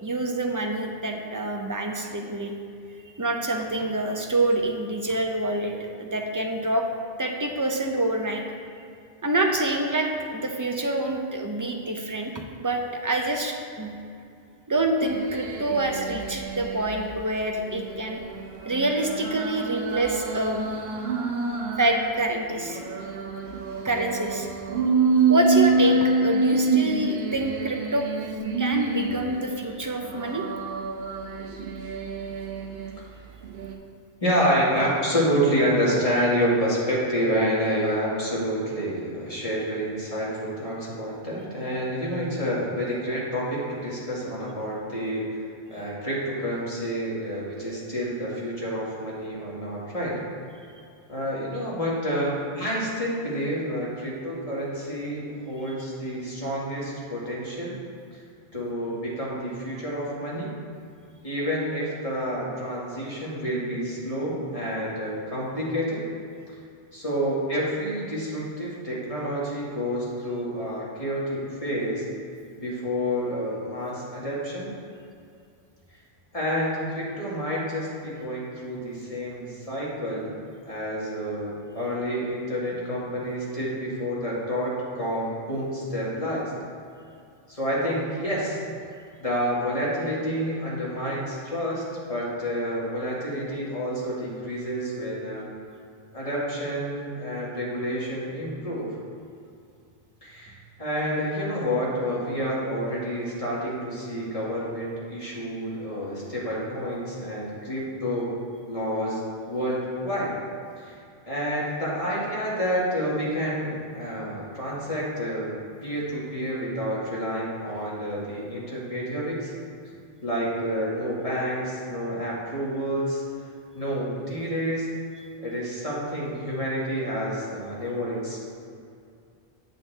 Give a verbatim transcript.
use the money that uh, banks regulate, not something uh, stored in digital wallet that can drop thirty percent overnight. I'm not saying like the future won't be different, but I just don't think crypto has reached the point where it can realistically replace um, fiat currencies. currencies. What's your take? Uh, do you still think crypto can become the future of money? Yeah, I absolutely understand your perspective, and I absolutely uh, share very insightful thoughts about that. And you know, it's a very great topic to discuss on about the uh, cryptocurrency, uh, which is still the future of money or not, right? Uh, you know, but uh, I still believe uh, cryptocurrency holds the strongest potential to become the future of money, even if the transition will be slow and uh, complicated. So, every disruptive technology goes through a chaotic phase before uh, mass adoption. And crypto might just be going through the same cycle as uh, early internet companies did before the dot com boom stabilized. So I think, yes, the volatility undermines trust, but uh, volatility also decreases when uh, adoption and regulation improve. And uh, you know what? Uh, we are already starting to see government issued uh, stable coins and crypto laws worldwide. And the idea that uh, we can uh, transact uh, peer to peer without relying on uh, the intermediaries, like uh, no banks, no approvals, no delays, it is something humanity has uh, never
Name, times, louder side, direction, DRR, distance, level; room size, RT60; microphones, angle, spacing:
voice 1, 0.0-2.5 3.2-5.7 6.0-6.8 7.2-8.4 9.2-12.3 12.6-14.0 14.7-18.2 18.7-20.7 21.8-22.8 23.8-24.5 25.3-28.1 28.6-30.4, right 2 dB, 25° right, 2 dB, 0.5 m, -26 dB
Temple chanting Mongolia, 15.0-17.1 17.5-22.1 22.5-29.5 30.0-32.9 33.4-33.7, right 3 dB, 80° right, 1.0 m, -27 dB
voice 2, 34.2-45.2 45.7-50.1 51.1-57.7 58.5-60.5 61.2-66.0 66.9-72.0 72.6-74.7 76.3-80.4 80.7-86.4 87.5-88.6 89.2-91.8 92.1-95.4 96.1-99.0 100.2-108.4 108.7-109.2 109.5-110.3 110.8-111.0 111.3-115.5 115.8-119.5 120.2-123.2 123.7-124.9 125.4-128.5, equal, 35° left, -6 dB, 1.8 m, -28 dB
7.6 x 7.4 x 3.3 m, 2.4 s
omnidirectional pair, 1.0 m